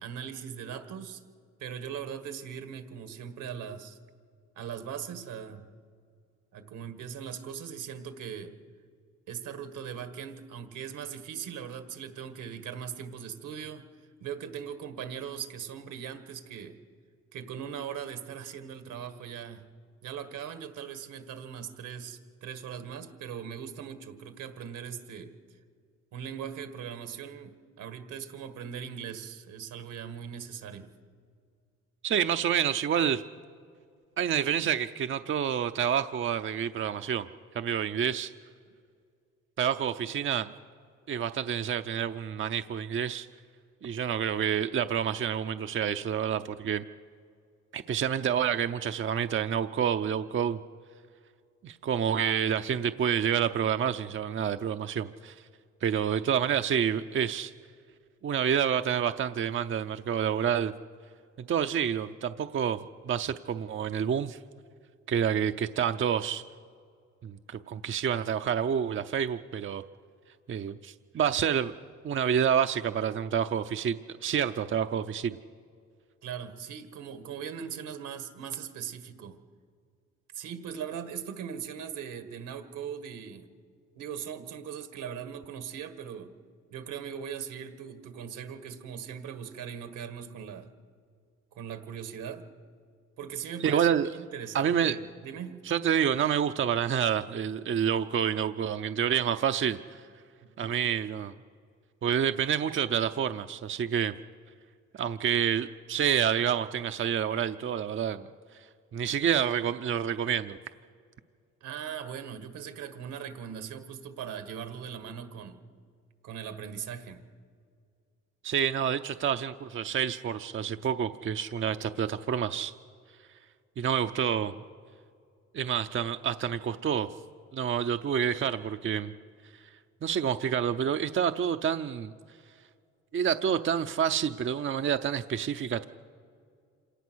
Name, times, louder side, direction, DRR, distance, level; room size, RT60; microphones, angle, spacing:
voice 1, 0.0-1.2 1.6-4.0 4.6-5.7 6.5-8.5 9.3-13.8 14.2-16.8 17.3-19.6 20.0-25.3 26.1-30.9 76.2-79.4 80.3-83.5 84.0-86.3 86.7-90.7 91.5-92.4 93.2-95.6 100.6-100.7 111.6-115.6 116.2-117.2, right 8 dB, 85° right, 9 dB, 1.8 m, -40 dB
voice 2, 32.0-33.2 34.2-37.3 37.5-38.3 39.6-40.5 41.1-43.3 43.8-46.8 47.7-50.6 51.6-55.4 55.8-57.5 58.2-60.7 61.4-64.4 65.1-66.4 67.2-69.8 70.5-71.7 72.0-75.4 93.6-94.1 94.5-95.0 95.6-100.1 100.6-101.3 102.0-104.2 104.9-108.3 108.5-108.7 108.9-110.6 118.4-122.7 123.8-124.6 125.5-127.1 127.5-129.1 129.5-129.6 130.0-132.1 133.1-135.8, right 8 dB, 40° right, 8 dB, 0.6 m, -28 dB
27.0 x 18.0 x 6.3 m, 2.3 s
cardioid pair, 90°, 30 cm